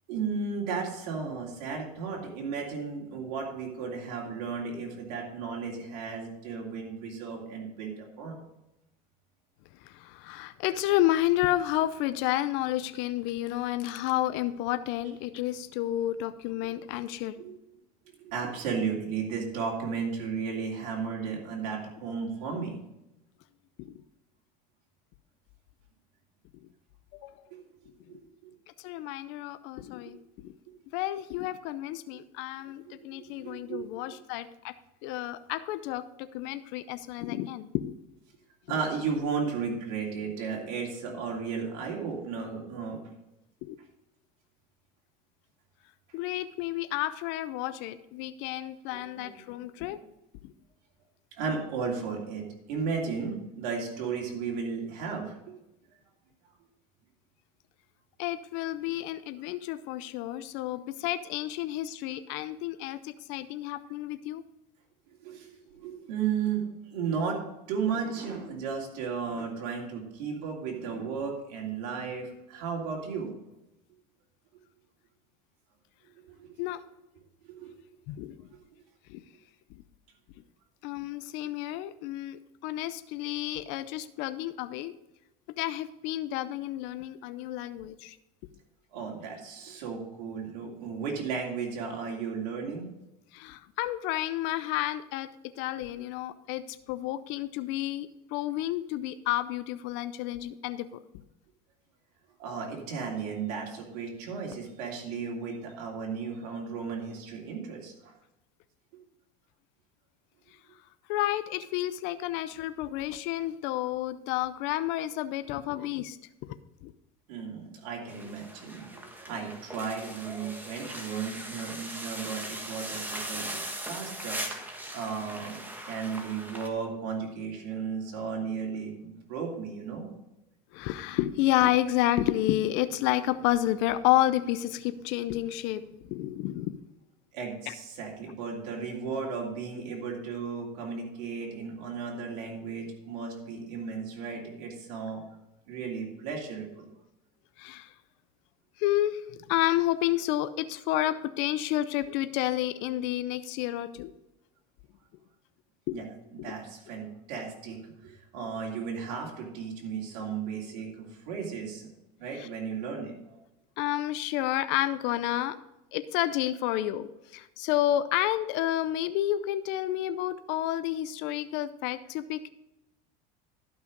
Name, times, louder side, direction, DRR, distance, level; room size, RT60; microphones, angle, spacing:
voice 1, 0.1-8.4 17.4-17.5 18.2-22.8 27.5-27.6 28.1-28.5 32.9-34.2 38.7-43.0 48.9-49.5 51.4-55.5 65.2-67.4 67.7-73.3 76.3-76.5 77.6-77.8 88.9-92.9 102.4-108.1 117.3-124.4 124.9-130.1 137.3-145.2 145.7-146.9 155.9-156.1 156.3-161.9 162.2-163.4, right 5 dB, 75° right, -1 dB, 2.8 m, -35 dB
voice 2, 9.8-17.4 23.8-23.9 27.2-27.3 28.8-30.5 30.9-34.7 35.0-37.9 43.6-43.8 46.1-50.0 50.4-50.5 58.2-64.4 76.6-76.8 78.1-78.5 79.1-79.2 80.8-84.9 85.6-88.1 93.3-95.3 95.6-100.9 111.1-116.2 116.4-116.6 116.8-116.9 130.7-136.8 137.7-137.8 147.6-147.9 148.8-154.1 155.9-156.1 156.4-156.5 162.4-162.5 163.8-165.6 165.9-167.1 167.3-172.5, left 14 dB, 65° left, 12 dB, 0.6 m, -30 dB
sound 1, 118.1-126.7, right 1 dB, 10° right, 1.4 m, -39 dB
12.0 x 5.7 x 5.2 m, 0.90 s
supercardioid pair, 120°, 20 cm